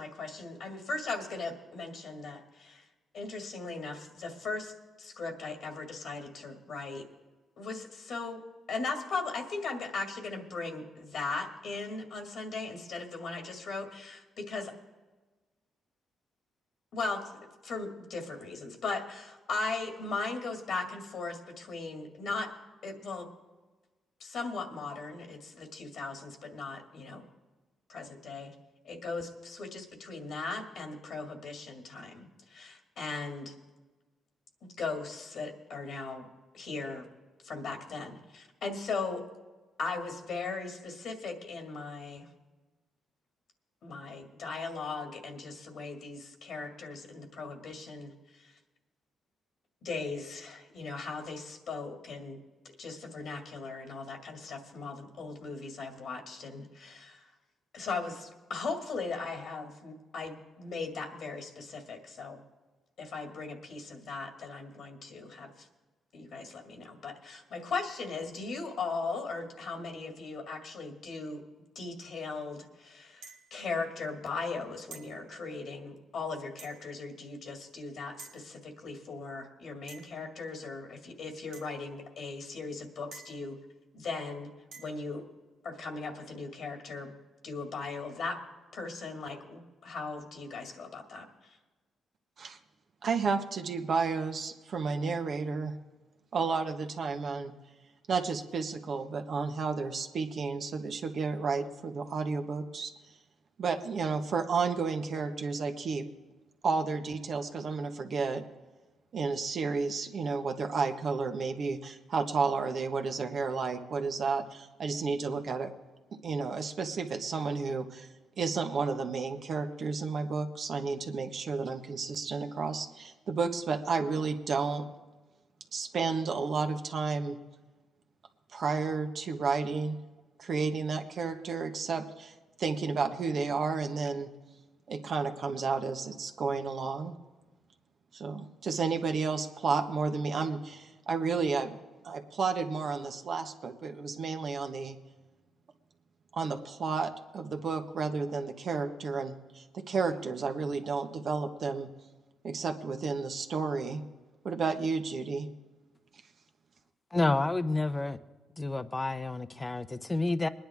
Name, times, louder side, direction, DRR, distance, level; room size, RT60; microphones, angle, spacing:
voice 1, 0.0-2.8 3.1-4.7 5.0-7.1 7.6-8.4 8.7-14.7 16.9-17.3 17.6-22.5 22.8-23.3 24.2-27.2 27.9-28.5 28.8-33.5 34.6-36.3 36.5-37.1 37.4-39.3 39.8-42.3 43.8-48.5 49.8-52.4 52.8-57.2 57.7-62.4 63.0-65.7 66.1-71.4 71.8-83.6 83.9-84.5 84.8-85.2 85.6-87.1 87.4-88.4 88.7-91.6, left 4 dB, 70° left, 3 dB, 2.1 m, -38 dB
sound 1, 73.2-73.6 74.9-75.1 76.6-77.0 78.2-78.4 79.9-80.3 81.5-81.7 83.1-83.5 84.7-85.0, right 5 dB, 90° right, 1.7 m, -49 dB
voice 2, 93.0-95.7 96.3-97.5 98.1-102.9 103.6-106.1 106.6-108.4 109.1-115.7 116.1-118.1 118.4-124.8 125.7-127.4 128.5-130.0 130.4-132.3 132.6-134.3 134.9-137.1 138.1-141.8 142.0-145.0 146.3-151.9 152.4-154.0 154.4-155.5, right 4 dB, 60° right, 5 dB, 1.2 m, -32 dB
voice 3, 157.1-158.2 158.6-160.5, left 2 dB, 25° left, 11 dB, 0.8 m, -29 dB
21.0 x 10.0 x 3.5 m, 1.2 s
supercardioid pair, 70°, 0 cm